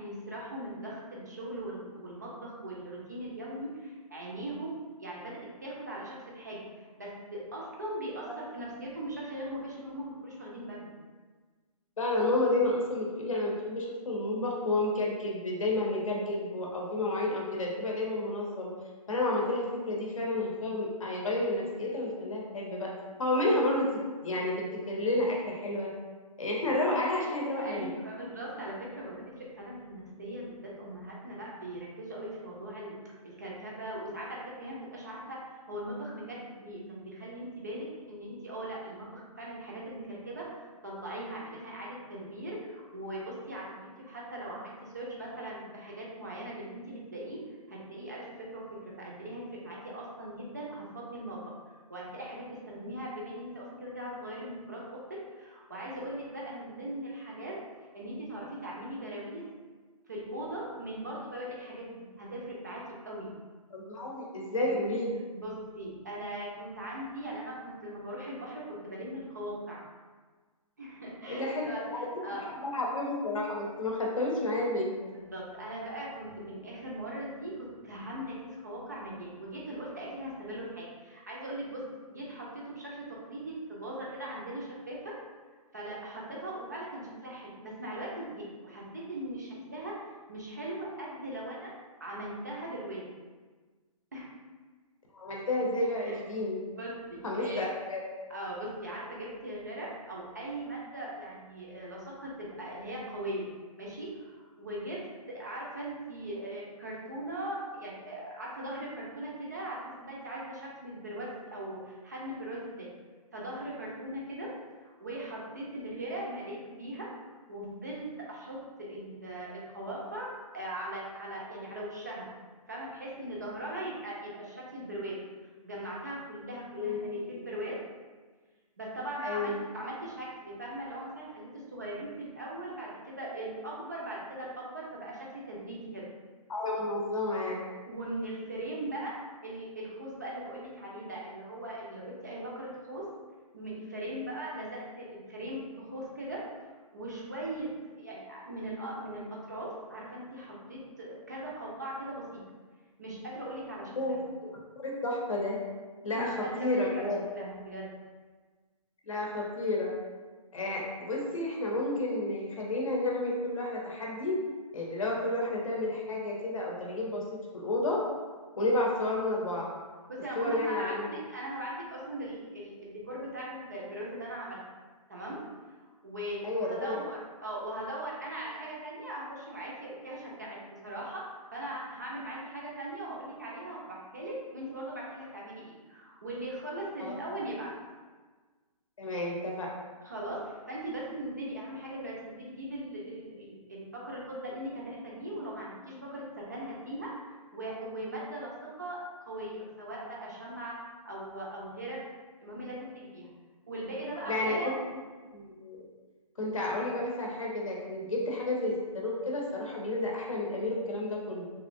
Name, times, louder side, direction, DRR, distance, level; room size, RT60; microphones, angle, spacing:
voice 1, 0.0-6.6 7.0-10.9 27.2-33.0 33.2-35.4 35.7-47.4 47.7-51.5 51.9-57.6 57.9-59.5 60.1-61.9 62.2-63.3 65.3-69.8 70.8-72.5 75.1-81.8 82.1-85.1 85.7-90.0 90.3-91.7 92.0-93.1 94.1-94.3 96.0-96.2 96.8-97.7 98.3-103.5 103.8-105.0 105.3-112.9 113.3-114.5 114.8-117.1 117.5-122.3 122.7-125.2 125.6-127.8 128.8-136.1 137.9-143.1 143.5-146.4 146.9-147.7 148.0-152.4 153.0-154.2 156.1-157.9 170.1-174.6 175.1-175.4 176.0-181.2 181.5-187.7 190.0-200.8 201.0-202.0 202.4-203.3 203.7-204.7, right 1 dB, 30° right, -4 dB, 0.4 m, -39 dB
voice 2, 12.0-18.7 19.1-22.9 23.2-23.9 24.2-25.9 26.4-27.9 63.7-65.2 71.3-71.7 72.1-72.2 72.5-74.9 95.1-96.6 97.2-98.0 126.8-127.7 129.2-129.6 136.5-137.6 154.0-154.5 154.8-155.6 156.0-157.2 159.0-159.9 160.5-164.4 164.7-167.2 167.5-168.0 168.6-169.7 170.4-171.1 176.4-177.0 187.0-187.2 189.0-189.7 204.3-204.7 205.3-205.8 206.4-211.4, left 2 dB, 60° left, -2 dB, 0.7 m, -31 dB
3.0 x 2.6 x 2.5 m, 1.4 s
hypercardioid pair, 175°, 19 cm